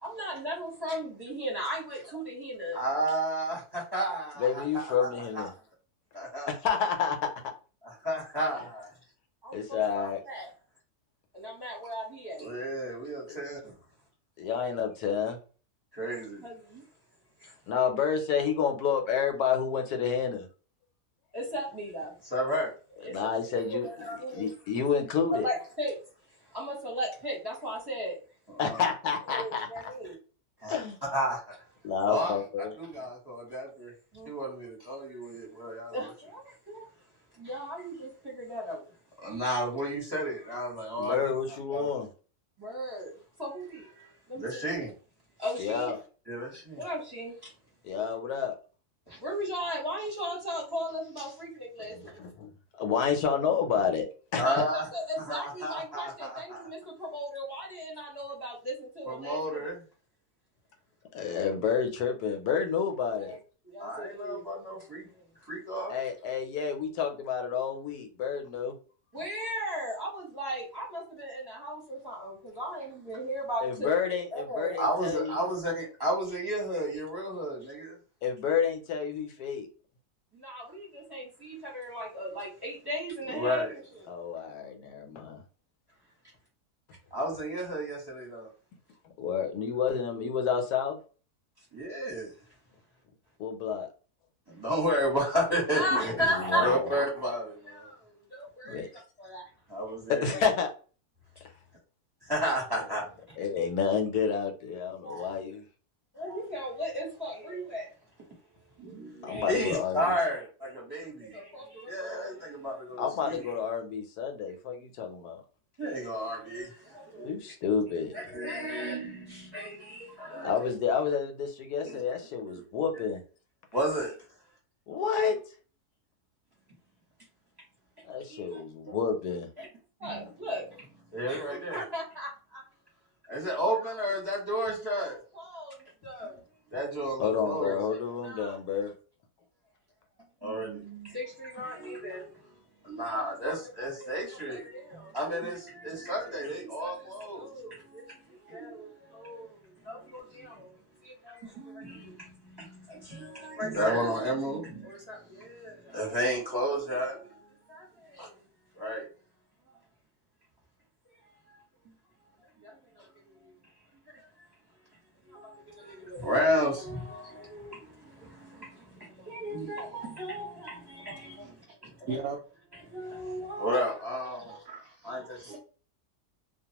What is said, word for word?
I'm not never from the Henna. I went to the Henna. Ah. Uh, Baby, you from the Henna. It's alright. And I'm not where I be at. Yeah, we uptown. Y'all ain't uptown. Crazy. No, Bird said he gonna blow up everybody who went to the Henna. Except me, though. Is that right? Nah, he said you you, you included. Select picks. I'm a select pick. That's why I said. No, oh, I, I do got called that for. She wanted me to call you with it, bro. I want you. No, how you just figured that out? Nah, when you said it, I was like, oh. Bird, what you want? Bird. So who be? That's she. Oh, she? Yeah. Yeah, that's she. What up, she? Yeah, what up? Where was y'all at? Why ain't y'all talk, call us about Freaknik last week? Why ain't y'all know about it? Uh, That's exactly my question. Thank you, Mister Promoter. Why didn't I know about this until Promoter? Uh, Bird tripping. Bird knew about it. Yeah, I ain't know about no freak, freak off. Hey, hey, yeah, we talked about it all week. Bird knew. Where? I was like, I must have been in the house or something because I didn't even hear about it. If Bird ain't, if Bird ain't I was, you, I was in, I was in your hood, your real hood, nigga. If Bird ain't tell you he fake. Nah, we just ain't see each other like uh, like eight days in the head. Right. Oh, all right, never mind. I was in your hood yesterday though. What? You wasn't? You was out south? Yeah. What block? Don't worry about it. Don't worry about it. I was there. It ain't nothing good out there. I don't know why you. Well, you sound lit as fuck. Where you at? He's tired like a baby. Yeah, I think about to go to I'm about to go to R and B Sunday. Fuck you talking about? You ain't go to R and B. You stupid. I was there. I was at the district yesterday. That shit was whooping. Was it? What? That shit was whooping. Look, look. Yeah, right there. Is it open or is that door shut? Closed. That door. Hold on, bro. Hold the room down, bro. Already. Sixth Street not even. Nah, that's that's Sixth Street. I mean, it's it's Sunday. They all closed. That one on Emerald. If they ain't closed yet. Right. Rounds. Yeah. What up? Um, I ain't touching.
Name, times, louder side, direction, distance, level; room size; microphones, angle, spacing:
voice 1, 0.0-5.5 6.1-6.5 7.8-8.9 9.4-10.5 11.3-13.7 15.9-16.8 17.4-17.5 21.3-23.1 23.7-24.5 25.3-25.9 26.5-28.2 28.5-28.8 29.3-30.1 30.6-30.8 31.1-31.6 32.0-32.4 32.8-36.8 37.3-38.8 39.2-41.3 41.7-41.9 42.6-44.9 45.4-45.9 46.3-47.5 49.1-52.1 54.4-59.8 63.3-63.4 63.6-65.9 69.1-73.9 74.3-78.0 80.3-84.1 87.1-88.5 91.7-92.3 94.5-98.9 99.2-100.4 102.2-103.2 105.0-105.3 106.1-107.9 108.8-113.4 115.8-117.5 118.1-120.7 121.8-122.0 122.5-122.6 122.9-123.0 123.7-124.1 128.3-128.9 129.6-129.7 130.0-132.6 133.3-135.8 136.0-136.4 136.7-138.5 140.4-142.5 142.8-158.3 158.7-159.1 161.2-161.6 161.8-161.9 162.6-163.1 163.4-163.5 164.1-164.3 165.3-172.1 172.8-174.6 175.0-175.6, equal, 15° right, 1.0 m, -34 dB
voice 2, 4.4-5.5 6.5-7.3 9.5-10.2 13.3-13.4 14.4-15.4 17.7-20.5 23.1-23.9 24.3-25.5 28.6-29.7 30.7-31.0 31.8-32.7 41.0-42.1 45.6-46.0 47.8-48.6 51.9-52.5 52.8-54.1 54.3-54.4 61.1-63.4 65.9-68.7 73.6-75.5 78.2-79.7 84.1-85.4 89.2-91.0 93.4-93.9 96.0-96.9 98.6-98.9 100.1-100.7 103.4-105.6 109.2-110.2 113.0-115.4 117.2-118.1 120.4-123.2 124.9-125.4 128.0-129.5 137.2-138.9, left 7 dB, 80° left, 1.1 m, -29 dB
voice 3, 174.5-175.6, right 4 dB, 70° right, 0.7 m, -38 dB
2.4 x 2.3 x 2.8 m
omnidirectional pair, 1.7 m